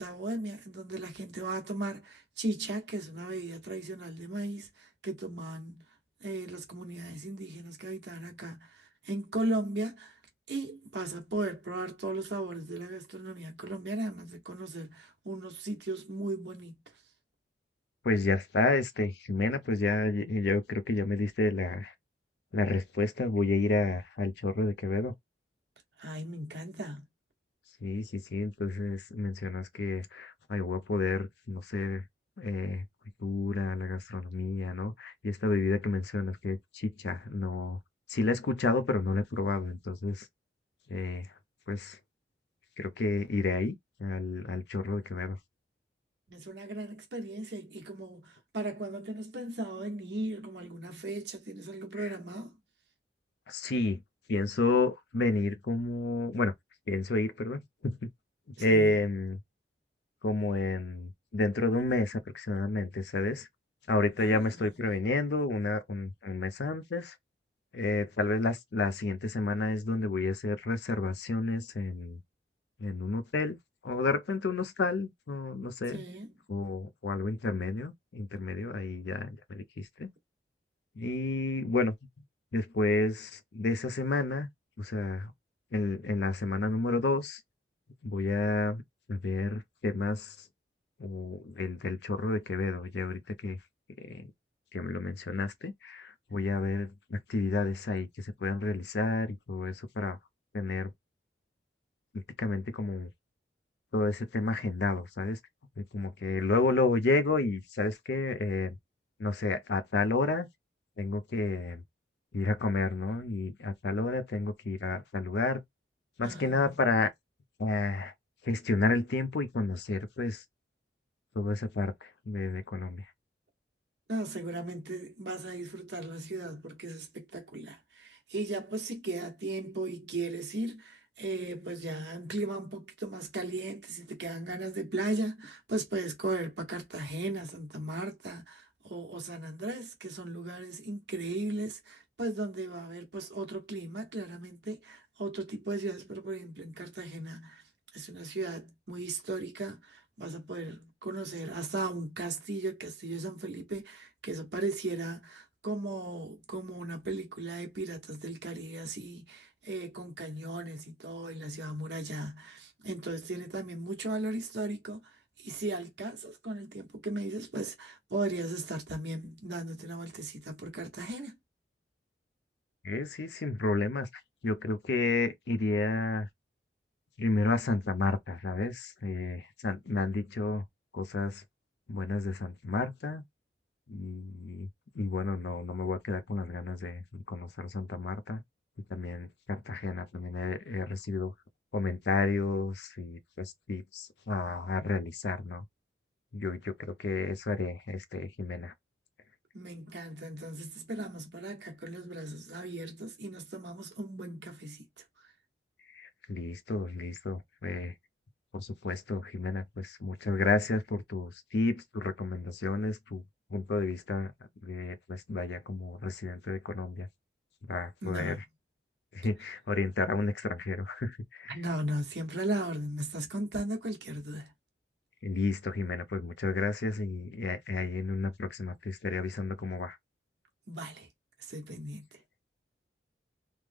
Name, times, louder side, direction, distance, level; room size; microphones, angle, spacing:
voice 1, 0.0-5.8 6.2-10.1 10.5-16.8 26.0-27.0 46.3-52.6 58.6-58.9 64.2-64.7 75.9-76.4 116.2-116.8 124.1-147.6 147.9-171.4 199.5-205.0 218.0-218.4 221.5-224.5 230.7-231.1 231.4-232.2, right 2 dB, 75° right, 1.0 m, -37 dB
voice 2, 18.0-21.9 22.5-25.1 27.8-32.0 32.4-32.8 33.2-37.8 38.1-40.3 40.9-41.3 41.7-42.0 42.8-43.7 44.0-45.4 52.0-52.1 53.5-54.0 54.3-56.5 56.9-58.0 58.6-59.4 60.2-63.5 63.9-67.1 67.7-72.2 72.8-73.6 73.8-76.0 76.5-80.1 81.0-81.9 82.5-84.5 84.8-85.3 85.7-87.4 88.0-88.8 89.1-90.4 91.0-93.6 94.0-94.3 94.7-100.2 100.5-100.9 102.1-103.1 103.9-105.4 105.9-108.8 109.2-110.5 111.0-111.8 112.3-115.6 116.2-117.1 117.6-118.1 118.4-120.4 121.4-123.0 172.8-174.1 174.4-176.3 177.2-180.6 180.9-181.4 181.9-183.2 183.9-184.7 185.0-188.4 188.9-191.3 191.7-195.6 196.3-198.7 206.0-207.9 208.5-213.2 213.5-214.3 214.6-217.1 217.7-218.3 219.1-221.6 225.2-230.0, left 3 dB, 70° left, 0.5 m, -31 dB
3.2 x 2.0 x 3.4 m
head